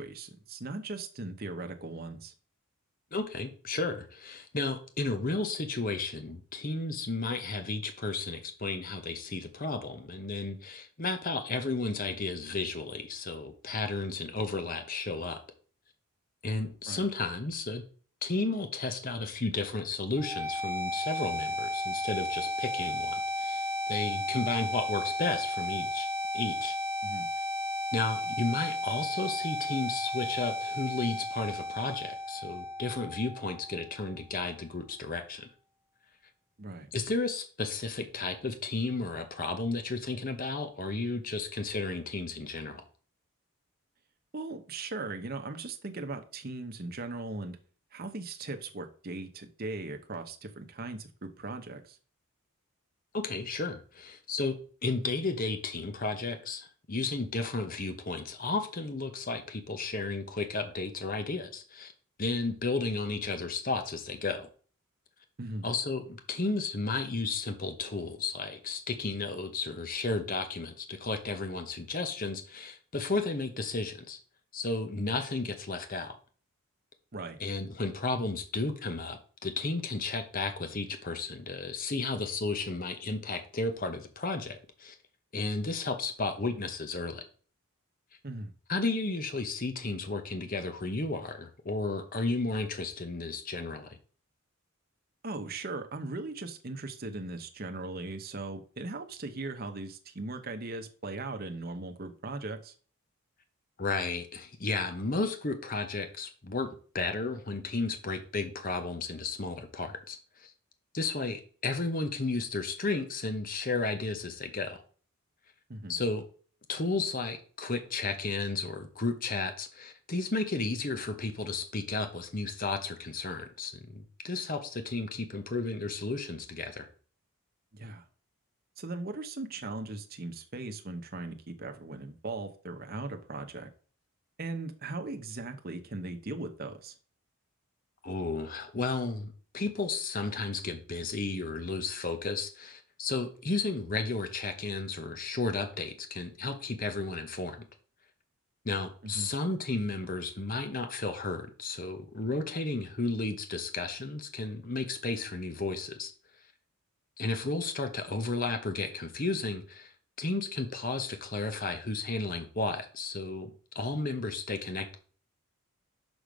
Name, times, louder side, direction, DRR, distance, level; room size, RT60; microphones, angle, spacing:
voice 1, 0.0-2.3 16.9-17.1 27.0-27.3 36.6-36.9 44.3-47.6 47.9-52.0 65.4-65.7 77.1-77.4 88.2-88.5 95.2-102.7 115.7-116.0 127.7-128.1 128.8-133.7 134.4-136.9 149.0-149.3, right 2 dB, 40° right, 7 dB, 0.8 m, -39 dB
voice 2, 3.1-15.4 16.4-17.8 18.2-26.1 26.3-26.7 27.9-35.5 36.9-42.8 53.1-61.9 62.2-64.5 65.6-74.2 74.5-76.2 77.4-85.0 85.3-87.2 88.7-94.0 103.8-110.5 110.9-114.8 115.9-116.2 116.7-126.9 138.0-147.6 148.6-156.1 157.2-159.9 160.2-165.0, left 3 dB, 40° left, 8 dB, 0.9 m, -33 dB
sound 1, 20.2-34.1, left 1 dB, 10° right, 0.6 m, -34 dB
6.2 x 5.1 x 5.1 m, 0.41 s
head